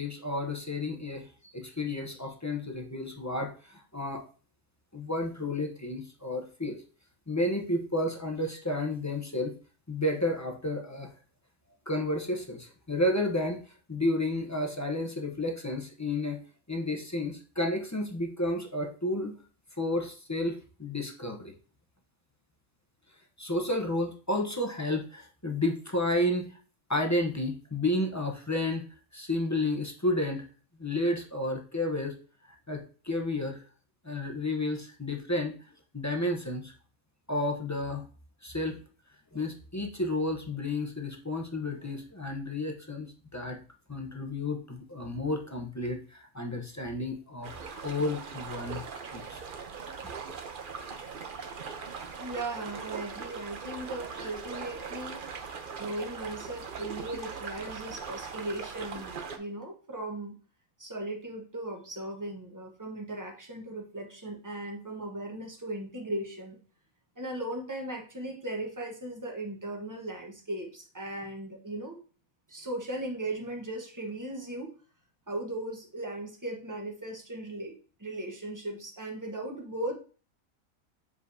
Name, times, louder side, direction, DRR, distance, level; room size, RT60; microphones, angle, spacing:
voice 1, 0.0-4.3 4.9-6.8 7.3-9.5 9.9-11.1 11.9-16.4 16.7-19.3 19.8-21.5 23.4-26.6 26.9-28.9 29.1-30.5 30.8-32.1 32.5-33.6 34.0-35.6 35.9-36.7 37.3-38.0 38.4-38.8 39.3-43.6 43.9-48.8 49.1-49.4, left 1 dB, 15° left, 2 dB, 0.7 m, -31 dB
sound 1, 47.4-59.4, right 5 dB, 45° right, 0.8 m, -40 dB
voice 2, 52.0-60.4 60.8-66.6 67.2-72.0 72.5-74.7 75.3-80.0, right 1 dB, 15° right, 1 dB, 1.1 m, -38 dB
7.3 x 4.9 x 2.7 m, 0.39 s
omnidirectional pair, 1.5 m